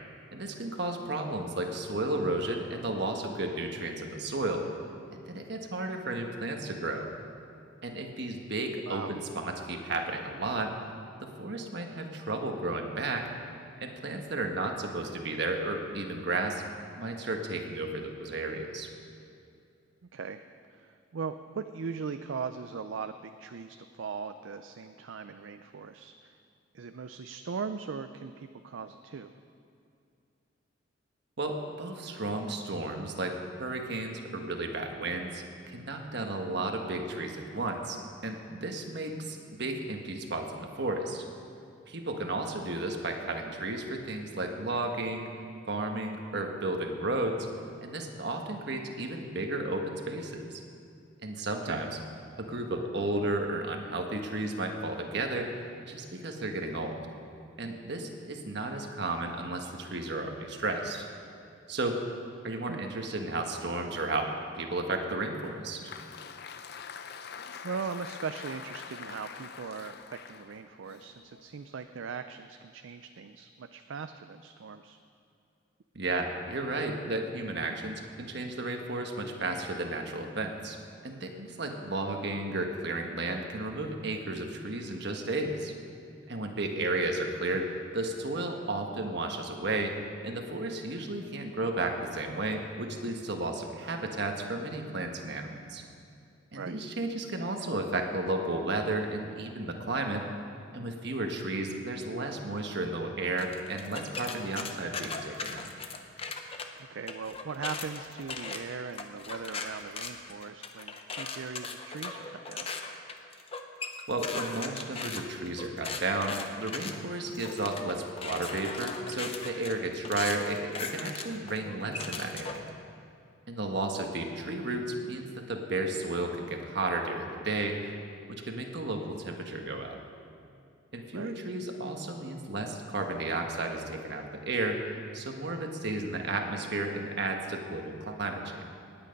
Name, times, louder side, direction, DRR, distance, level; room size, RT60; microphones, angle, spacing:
voice 1, 0.3-4.7 5.3-7.1 7.8-10.7 11.2-13.3 13.8-16.6 17.0-18.9 31.4-38.0 38.2-41.2 41.9-45.3 45.7-47.4 47.8-50.6 51.2-52.0 52.4-55.5 55.9-57.0 57.6-61.0 61.7-62.0 62.4-65.8 75.9-80.8 81.0-85.7 86.3-87.7 87.9-89.9 90.2-95.8 96.5-100.2 100.7-105.7 114.1-122.7 123.5-128.0 128.3-130.0 130.9-138.7, right 2 dB, 60° right, 3 dB, 1.3 m, -33 dB
voice 2, 20.7-26.3 26.7-29.3 51.6-51.8 62.7-62.8 67.6-75.0 96.5-96.7 106.9-112.7 131.1-131.3, right 5 dB, 75° right, 9 dB, 0.4 m, -39 dB
Applause, 65.4-71.7, left 6 dB, 55° left, 0.6 m, -45 dB
sound 1, 103.4-106.7 107.1-122.7, left 4 dB, 30° left, 0.8 m, -38 dB
18.5 x 9.1 x 5.3 m, 2.5 s
head